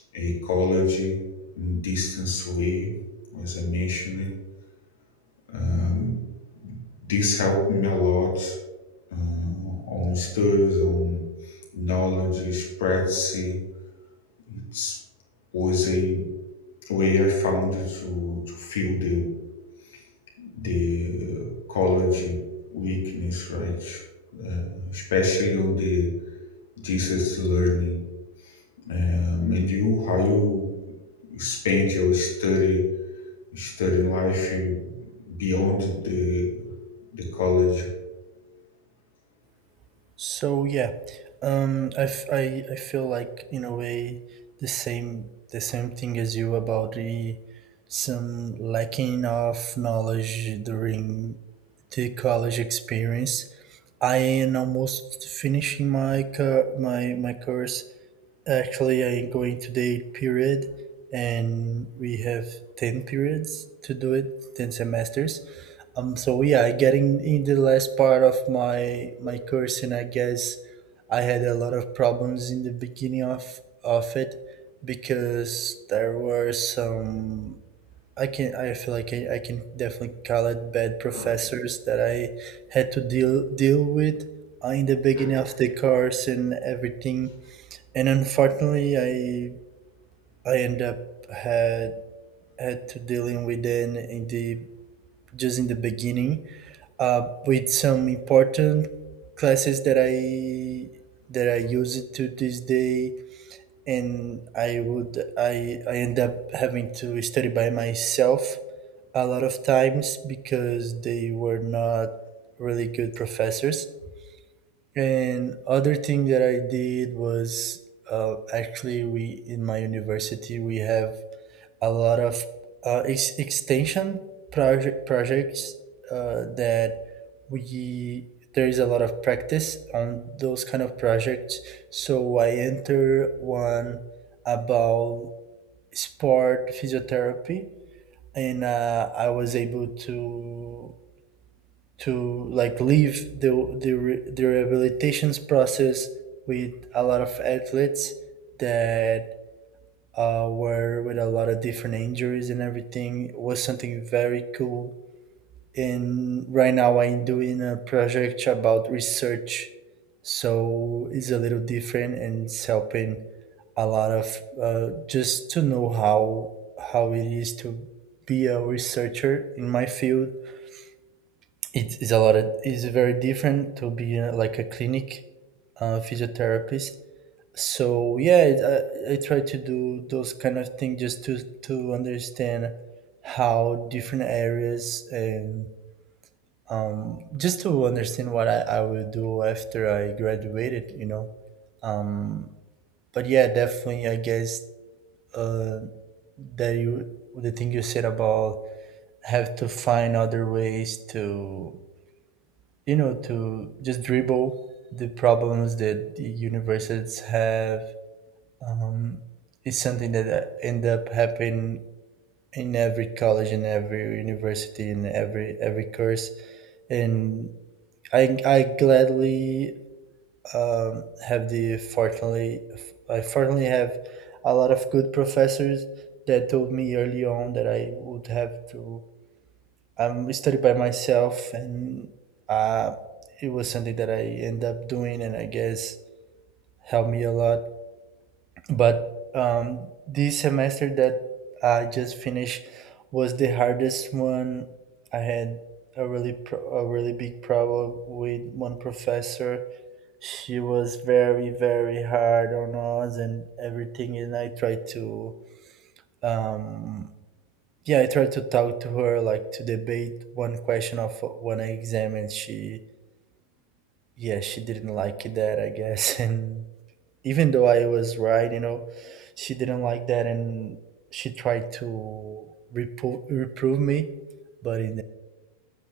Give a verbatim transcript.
ecology, distantly, as I mentioned. Um, this helped me a lot uh, on studies, on knowledge, practice. It was a way I found to, to feel the the college weakness, right? Uh, especially on the distance learning. Um, and you, how you spend your study study life beyond the the college. So yeah, um, I, f- I, I feel like in a way the same the same thing as you about the some lacking of knowledge during the college experience. I am almost finishing my co- my my course. Actually, I'm going to the eighth period, and we have ten periods to do it, ten semesters. Um, so yeah, getting in the last part of my my course, and I guess I had a lot of problems in the beginning of of it because there were some. I can I feel like I, I can definitely call it bad professors that I had to deal deal with uh, in the beginning of the course and everything, and unfortunately I I end up had had to dealing with it in the just in the beginning uh, with some important classes that I that I use it to this day, and I would I I end up having to study by myself a lot of times because they were not really good professors. And other thing that I did was uh, actually we in my university we have a lot of uh, ex- extension project projects uh, that we there is a lot of practice on those kind of projects. So I enter one about sport physiotherapy, and uh, I was able to to like leave the the, re- the rehabilitations process with a lot of athletes that uh, were with a lot of different injuries and everything. It was something very cool. And right now I'm doing a project about research, so it's a little different and it's helping a lot of uh, just to know how how it is to be a researcher in my field. It is a lot of it's very different to be uh, like a clinic uh, physiotherapist. So yeah, it, I, I try to do those kind of things just to to understand how different areas and um, just to understand what I, I will do after I graduated, you know. Um, but yeah, definitely, I guess uh, that you the thing you said about have to find other ways to you know to just dribble the problems that the universities have um, is something that uh, end up happening in every college and every university and every every course. And i i gladly um, have the fortunately I fortunately have a lot of good professors that told me early on that I would have to um, study by myself, and uh, it was something that I end up doing, and I guess helped me a lot. But um, this semester that I just finished was the hardest one. I had a really pro- a really big problem with one professor. She was very very hard on us and everything, and I tried to um, yeah I tried to talk to her like to debate one question of one exam, and she yeah she didn't like that I guess. And even though I was right, you know, she didn't like that, and she tried to repro- reprove me, but in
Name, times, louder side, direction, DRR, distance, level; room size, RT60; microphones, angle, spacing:
voice 1, 0.1-1.2 1.6-2.9 3.3-4.3 5.5-6.2 6.6-8.6 9.1-13.6 14.5-15.0 15.5-16.2 16.9-19.3 20.4-22.4 22.7-24.0 24.3-26.1 26.8-28.0 28.8-30.7 31.3-32.8 33.5-36.6 37.1-37.9 69.2-69.5 81.1-81.3 85.2-85.3, left 3 dB, 60° left, 0 dB, 2.6 m, -25 dB
voice 2, 40.2-44.2 44.6-47.4 47.9-51.4 51.9-53.5 54.0-57.8 58.5-60.7 61.1-64.3 64.6-70.6 71.1-73.6 73.8-74.3 74.8-77.6 78.2-84.2 84.6-89.6 90.4-91.0 91.3-92.0 92.6-94.7 95.3-98.9 99.4-100.9 101.3-103.1 103.5-103.6 103.9-108.6 109.1-112.1 112.6-113.9 115.0-117.8 118.1-121.1 121.8-122.4 122.8-124.2 124.5-125.7 126.0-127.0 127.5-128.2 128.5-134.0 134.4-135.3 135.9-137.7 138.3-140.9 142.0-146.1 146.5-148.1 148.6-149.2 150.1-154.9 155.7-159.7 160.2-163.2 163.8-166.5 166.8-167.9 168.3-170.9 171.7-175.2 175.8-176.9 177.5-182.7 183.2-185.7 186.7-191.3 191.8-192.5 193.1-194.6 195.3-195.9 196.4-197.1 197.3-198.6 199.2-201.8 202.9-204.5 204.9-207.8 208.6-209.2 209.7-211.8 212.5-216.6 216.9-217.5 218.1-219.7 220.4-222.8 223.1-225.8 226.3-229.0 230.0-232.1 232.5-233.0 233.4-236.0 236.8-237.6 238.7-239.0 239.3-241.2 241.6-244.7 245.1-245.6 246.0-249.6 250.2-255.3 256.2-257.1 257.9-262.8 264.2-266.6 267.2-270.8 271.1-272.5 272.7-274.1 274.6-275.0, right 9 dB, 30° right, 15 dB, 0.6 m, -25 dB
12.0 x 8.6 x 3.4 m, 1.2 s
figure-of-eight pair, 90°, 0 cm